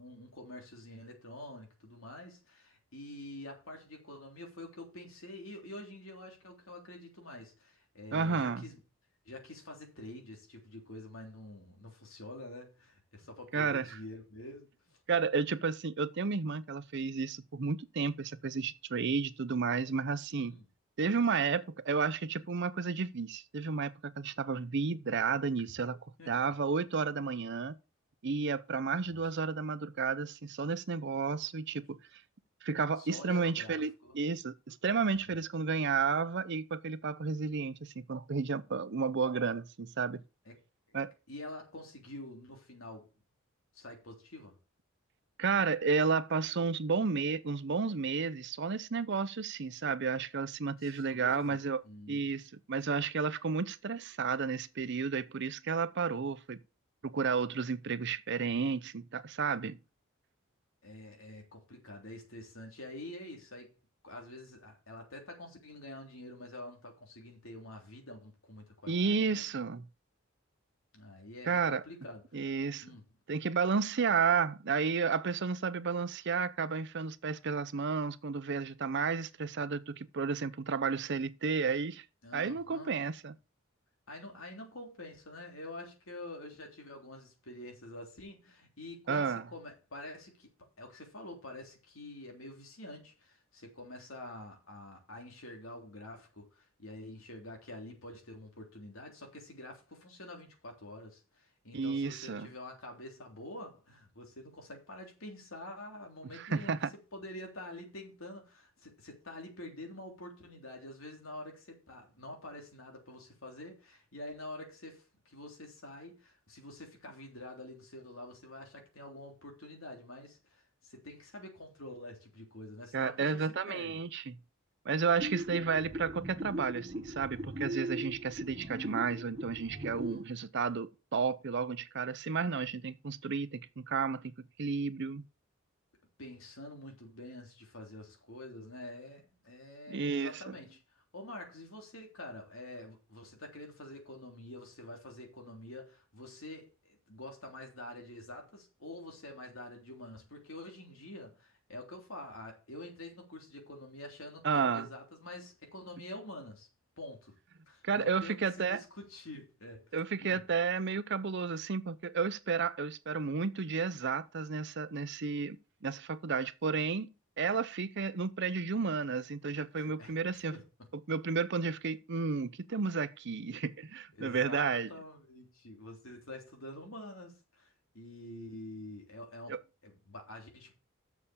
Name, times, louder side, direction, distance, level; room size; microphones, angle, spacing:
voice 1, 0.0-8.8 9.3-14.7 20.3-20.7 26.2-26.3 29.0-29.3 33.0-34.1 40.5-40.6 40.9-43.1 43.7-44.5 50.8-51.6 51.8-52.2 60.8-63.7 64.0-69.5 70.9-72.4 72.8-73.0 82.2-83.0 84.1-90.5 90.8-106.8 107.1-124.0 130.0-130.2 136.2-140.8 141.1-156.7 157.0-157.3 157.7-160.4 169.8-170.6 174.1-179.6 179.8-180.7, left 1 dB, 80° left, 3.4 m, -47 dB
voice 2, 8.1-8.6 13.5-14.0 15.1-20.5 21.0-26.0 26.3-27.7 28.2-32.0 32.6-40.2 40.9-41.1 45.4-51.8 52.1-52.4 52.7-56.6 57.0-59.8 68.9-69.9 71.5-71.8 72.3-73.0 73.3-82.0 82.3-83.3 89.1-89.5 101.7-102.5 106.3-106.9 122.9-124.3 124.8-134.3 134.6-135.2 139.9-140.5 154.4-154.9 157.8-158.8 159.9-165.6 165.8-170.5 171.1-174.9 179.5-179.6, right 5 dB, 60° right, 0.7 m, -32 dB
sound 1, 125.2-130.2, right 1 dB, 30° right, 1.5 m, -39 dB
7.0 x 6.7 x 7.1 m
head